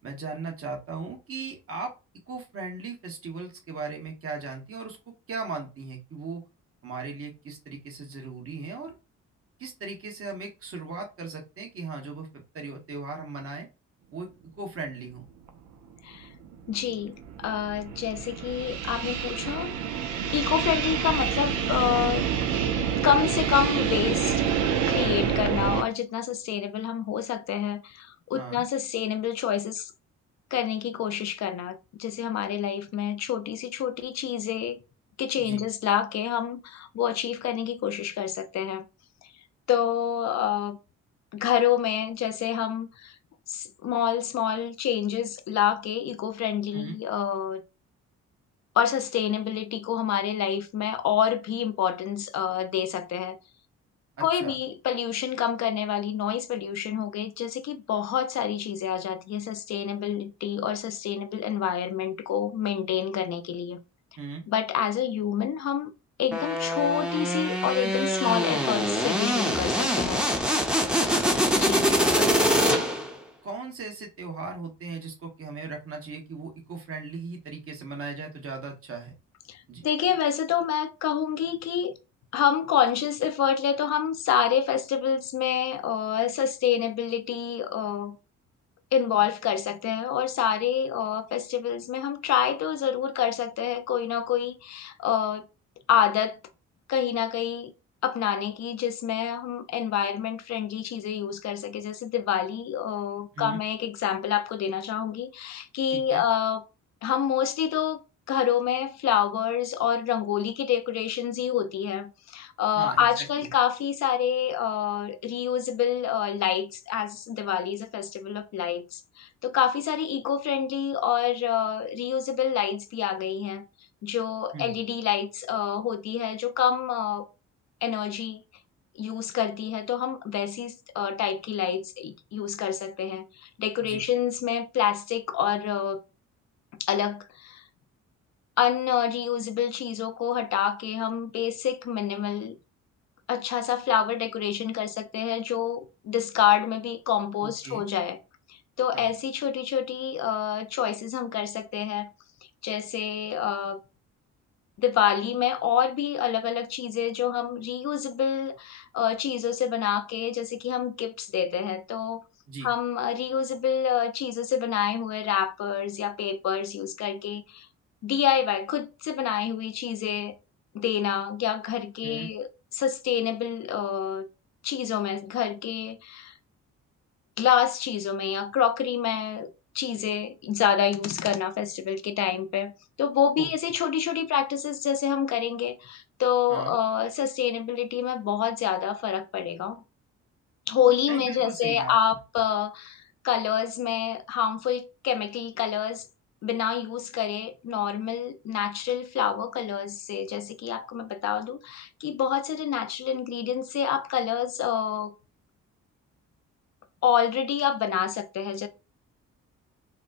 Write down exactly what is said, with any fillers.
मैं जानना चाहता हूँ कि आप इको फ्रेंडली फेस्टिवल्स के बारे में क्या जानती हैं और उसको क्या मानती हैं कि वो हमारे लिए किस तरीके से ज़रूरी हैं और किस तरीके से हम एक शुरुआत कर सकते हैं कि हाँ, जो वो फ त्यों त्योहार हम मनाएँ, वो इको फ्रेंडली हों? जी। अ, जैसे कि आपने पूछा इको फ्रेंडली का मतलब अ, कम से कम वेस्ट क्रिएट करना और जितना सस्टेनेबल हम हो सकते हैं, उतना हाँ, सस्टेनेबल चॉइसेस करने की कोशिश करना। जैसे हमारे लाइफ में छोटी से छोटी चीज़ें के जी, चेंजेस लाके हम वो अचीव करने की कोशिश कर सकते हैं। तो अ, घरों में जैसे हम स्मॉल स्मॉल चेंजेस लाके इको हुँ, फ्रेंडली अ, और सस्टेनेबिलिटी को हमारे लाइफ में और भी इम्पोर्टेंस अ, दे सकते हैं। कोई अच्छा, भी पॉल्यूशन कम करने वाली नॉइज़ पॉल्यूशन हो गई, जैसे कि बहुत सारी चीज़ें आ जाती हैं सस्टेनेबिलिटी और सस्टेनेबल एनवायरनमेंट को मेंटेन करने के लिए। हुँ, बट एज़ अ ह्यूमन हम एकदम छोटी-सी और एकदम स्मॉल एफर्ट्स से भी शुरू कर सकते हैं। जी। कौन से ऐसे त्योहार होते हैं जिसको कि हमें रखना चाहिए कि वो इको फ्रेंडली ही तरीके से मनाया जाए तो ज़्यादा अच्छा है? जी, देखिए, वैसे तो मैं कहूँगी कि हम कॉन्शियस एफर्ट लें तो हम सारे फेस्टिवल्स में अ, सस्टेनेबिलिटी अ, इन्वॉल्व कर सकते हैं और सारे अ, फेस्टिवल्स में हम ट्राई तो ज़रूर कर सकते हैं कोई ना कोई अ, आदत कहीं न कहीं अपनाने की जिसमें हम एनवायरनमेंट फ्रेंडली चीज़ें यूज़ कर सकें। जैसे दिवाली अ, का हुँ, मैं एक एग्ज़ाम्पल आपको देना चाहूँगी कि ठीक है, अ, हम मोस्टली तो घरों में फ्लावर्स और रंगोली की डेकोरेशंस ही होती है। अ, हाँ, आजकल एग्ज़ैक्टली, काफ़ी सारे अ, reusable a, lights as Diwali is a festival of lights, तो काफ़ी सारी इको फ्रेंडली और अ, रीयूजेबल लाइट्स भी आ गई हैं, जो हुँ, एलईडी लाइट्स अ, होती है जो कम अ, एनर्जी यूज़ करती है, तो हम वैसी स अ, टाइप की लाइट्स इ यूज़ कर सकते हैं। जी, डेकोरेशंस में प्लास्टिक और अ, अलग अन रीयूजेबल चीज़ों को हटा के हम बेसिक मिनिमल अच्छा-सा फ्लावर डेकोरेशन कर सकते हैं जो डिस्कार्ड में भी कंपोस्ट ओके, हो जाए। तो हाँ, ऐसी छोटी-छोटी अ, चॉइसेस हम कर सकते हैं। जैसे अ, दिवाली में और भी अलग-अलग चीज़ें जो हम रीयूजेबल अ, चीज़ों से बना के जैसे कि हम गिफ्ट्स देते हैं, तो जी, हम रीयूजेबल अ, चीज़ों से बनाए हुए रैपर्स या पेपर्स यूज़ करके डीआईवाई खुद से बनाई हुई चीज़ें देना या घर के हुँ, सस्टेनेबल अ, चीज़ों में, घर के ग्लास चीज़ों में या क्रॉकरी में चीज़ें ज़्यादा यूज़ करना फेस्टिवल के टाइम पे। तो वो भी ऐसे ओके, छोटी-छोटी प्रैक्टिसेज़ जैसे हम करेंगे तो हाँ, अ, सस्टेनेबिलिटी में बहुत ज़्यादा फ़र्क पड़ेगा। होली नहीं, में बिल्कुल सही जैसे बात है। आप कलर्स में हार्मफुल केमिकल कलर्स बिना यूज़ करे नॉर्मल नेचुरल फ्लावर कलर्स से जैसे कि आपको मैं बता दूँ कि बहुत सारे नेचुरल इंग्रीडिएंट्स से आप कलर्स अ, ऑलरेडी आप बना सकते हैं। ज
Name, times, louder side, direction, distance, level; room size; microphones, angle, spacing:
voice 1, 0.0-1.9 2.3-6.4 6.8-8.9 9.6-12.3 12.5-13.7 14.1-14.3 14.6-15.3 28.3-28.6 35.4-35.6 46.7-47.0 54.2-54.6 64.2-64.4 71.1-71.4 71.7-72.8 73.4-79.1 79.7-79.8 103.3-103.6 105.9-106.2 112.7-113.5 124.5-124.7 133.8-134.0 147.4-147.8 148.9-149.1 162.5-162.7 172.0-172.3 183.4-183.5 186.5-186.7 191.1-191.9, right 4 dB, 50° right, 1.2 m, -37 dB
sound 1, 15.5-15.6 16.1-25.8, right 8 dB, 90° right, 0.6 m, -27 dB
voice 2, 16.7-19.7 20.3-22.3 23.0-24.4 24.9-29.9 30.5-34.8 35.2-38.8 39.7-40.8 41.3-43.1 43.5-47.6 48.8-53.4 54.2-63.8 64.5-65.9 66.2-70.2 71.6-71.9 79.5-81.9 82.3-88.2 88.9-95.5 95.9-96.4 96.9-97.7 98.0-106.6 107.0-108.0 108.3-123.6 124.0-127.3 127.8-128.4 129.0-136.0 136.8-137.6 138.6-142.5 143.3-148.2 148.5-152.1 152.6-153.8 154.8-162.2 162.6-167.7 168.0-170.4 170.7-172.5 172.7-174.2 174.6-176.3 177.4-179.5 179.7-182.7 183.0-189.8 190.7-196.0 196.4-205.1 207.0-208.7, left 9 dB, 60° left, 0.6 m, -27 dB
sound 2, 66.3-73.2, equal, 5° right, 0.7 m, -24 dB
4.1 x 2.1 x 2.6 m
cardioid pair, 90°, 30 cm